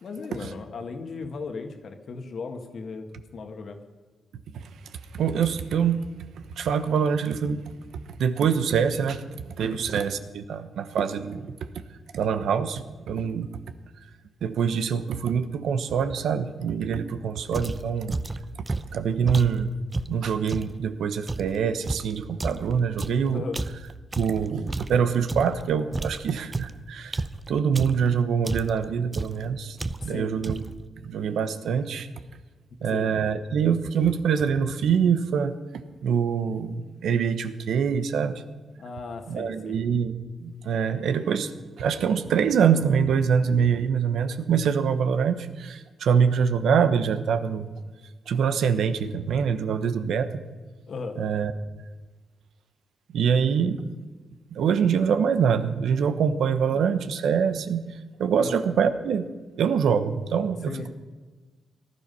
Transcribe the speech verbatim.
Mas aí, mano, além de Valorant, cara, que outros jogos que tu costumava jogar? Eu, eu, eu te falo que o Valorant ele foi depois do C S, né? Teve o C S aqui na, na fase do, da Lan House. Eu não, depois disso eu fui muito pro console, sabe? Migrei ali pro console, então acabei que não, não joguei depois F P S, assim, de computador, né? Joguei o, o Battlefield quatro, que eu acho que todo mundo já jogou uma vez na vida, pelo menos. Daí eu joguei, joguei bastante. É, e aí eu fiquei muito preso ali no FIFA, no N B A dois K, sabe? Ah, sim, aí, sim. É, aí depois, acho que é uns três anos também, dois anos e meio aí, mais ou menos, que eu comecei a jogar o Valorant. Tinha um amigo que já jogava, ele já tava no, tipo, no ascendente aí também, né? Ele jogava desde o beta. Uhum. É, e aí, hoje em dia eu não jogo mais nada. Hoje em dia eu acompanho o Valorant, o C S. Eu gosto de acompanhar porque eu não jogo, então sim. Eu fico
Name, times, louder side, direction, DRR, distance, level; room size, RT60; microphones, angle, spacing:
voice 1, 0.0-3.1 3.3-3.8 9.6-9.8 23.3-23.6 30.0-30.3 32.9-33.1 38.8-39.8 50.9-51.2 56.7-56.9 58.4-58.6 60.7-60.9, left 4 dB, 60° left, 5 dB, 1.8 m, -36 dB
voice 2, 5.1-6.1 6.6-7.7 8.1-11.5 12.1-13.5 14.4-18.1 18.9-19.7 20.1-23.4 24.2-29.8 30.0-30.6 31.0-32.1 32.8-35.6 36.0-38.4 39.3-40.1 40.4-41.5 41.8-47.7 48.3-50.4 51.2-51.5 53.1-53.8 54.5-57.9 58.2-59.3 59.6-60.9, right 7 dB, 80° right, 10 dB, 1.0 m, -24 dB
sound 1, 17.5-20.8 21.3-25.6 25.9-28.1 28.5-28.9 29.1-29.5 29.8-30.2 30.4-30.8, right 3 dB, 25° right, 0.7 m, -32 dB
18.5 x 12.0 x 5.6 m, 1.3 s
cardioid pair, 80°, 0 cm